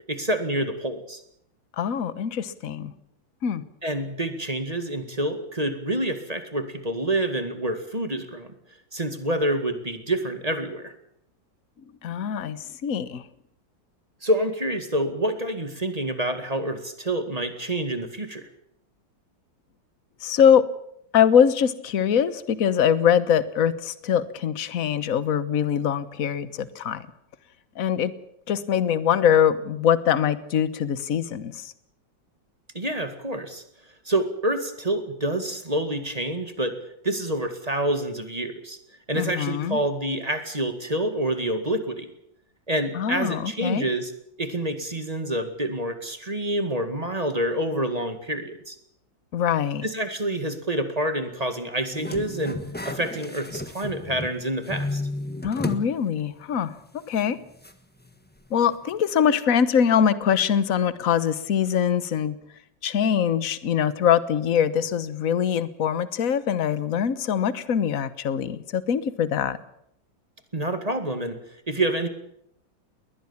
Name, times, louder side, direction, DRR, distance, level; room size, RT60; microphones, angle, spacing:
voice 1, 0.1-1.2 3.8-8.5 8.9-10.9 14.2-18.5 32.7-33.6 34.1-38.8 39.1-42.1 42.7-44.1 44.4-48.8 49.8-52.6 52.8-55.0 70.5-71.4 71.7-72.1, right 1 dB, 20° right, 8 dB, 2.1 m, -27 dB
voice 2, 1.8-2.9 3.4-3.6 12.0-13.2 20.2-20.6 21.1-27.0 27.8-28.1 28.5-31.7 39.1-39.8 42.9-43.8 49.3-49.9 55.4-56.7 57.1-57.4 58.5-62.3 62.8-69.6, left 8 dB, 50° left, 15 dB, 1.4 m, -23 dB
sound 1, 51.9-54.4 54.7-55.9 56.3-56.4 57.6-57.7, left 1 dB, 5° left, 1.2 m, -32 dB
21.5 x 19.5 x 7.3 m, 0.72 s
omnidirectional pair, 2.0 m